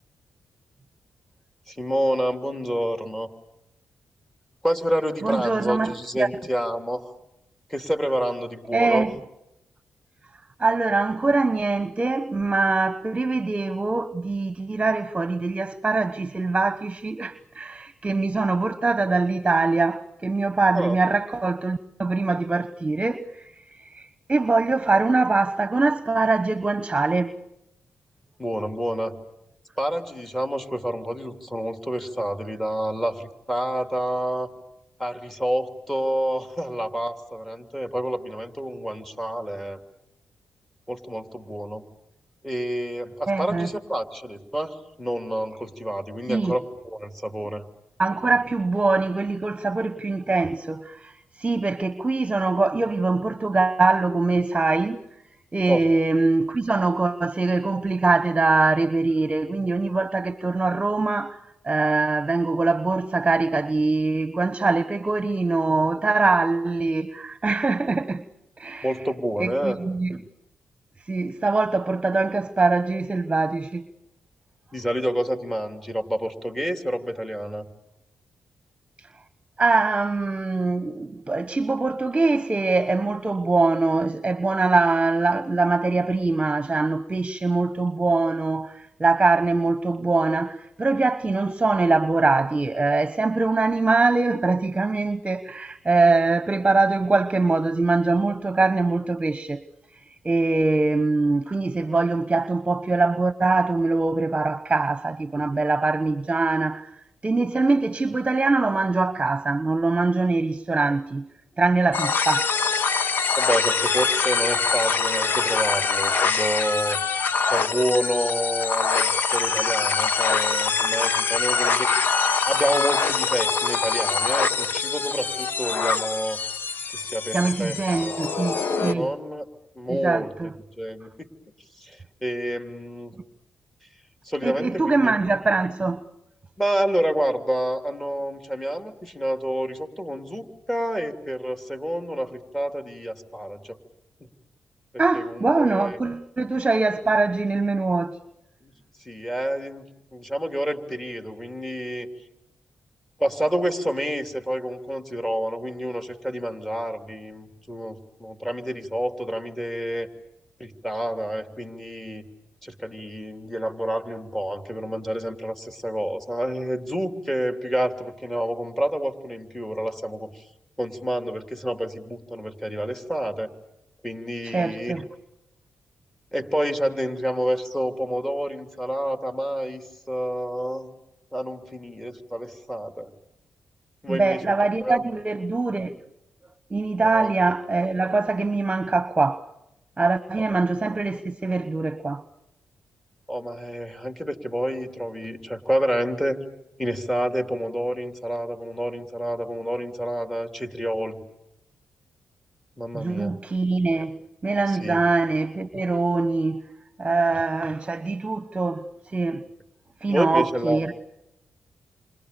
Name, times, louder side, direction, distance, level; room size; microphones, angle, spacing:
voice 1, 1.7-3.3 4.6-7.1 7.7-9.1 20.7-21.0 28.4-29.2 29.8-34.5 35.0-39.8 40.9-41.8 42.4-46.6 46.9-47.7 55.7-55.8 65.7-65.8 68.8-69.8 74.7-77.7 105.3-105.4 113.4-117.0 117.4-121.9 122.4-126.4 126.9-128.1 128.7-129.5 129.7-131.3 131.8-133.2 134.2-135.1 136.6-143.8 145.1-146.0 148.6-148.7 149.0-152.1 153.2-160.1 160.6-162.3 162.6-170.4 170.8-173.5 174.0-175.0 176.3-180.9 181.3-183.1 184.0-184.5 184.8-185.1 186.9-187.3 190.5-190.6 193.3-196.4 196.8-201.2 202.8-203.3 204.8-205.0 210.1-210.8, equal, 10° left, 3.1 m, -28 dB
voice 2, 5.2-6.3 8.7-9.1 10.6-27.3 43.3-43.7 46.3-46.6 48.0-55.0 55.5-68.2 68.6-68.9 69.4-70.2 71.1-73.8 79.0-79.1 79.6-99.6 100.1-106.9 107.2-111.3 111.6-112.5 113.3-113.4 127.3-129.1 129.9-130.5 134.4-136.1 145.0-148.2 174.4-175.0 184.1-186.0 186.7-189.5 190.0-192.2 202.9-206.7 207.0-209.4 210.0-210.9, right 3 dB, 25° right, 1.2 m, -23 dB
sound 1, 111.9-128.9, left 5 dB, 65° left, 1.4 m, -24 dB
29.0 x 26.5 x 6.9 m
cardioid pair, 65°, 4 cm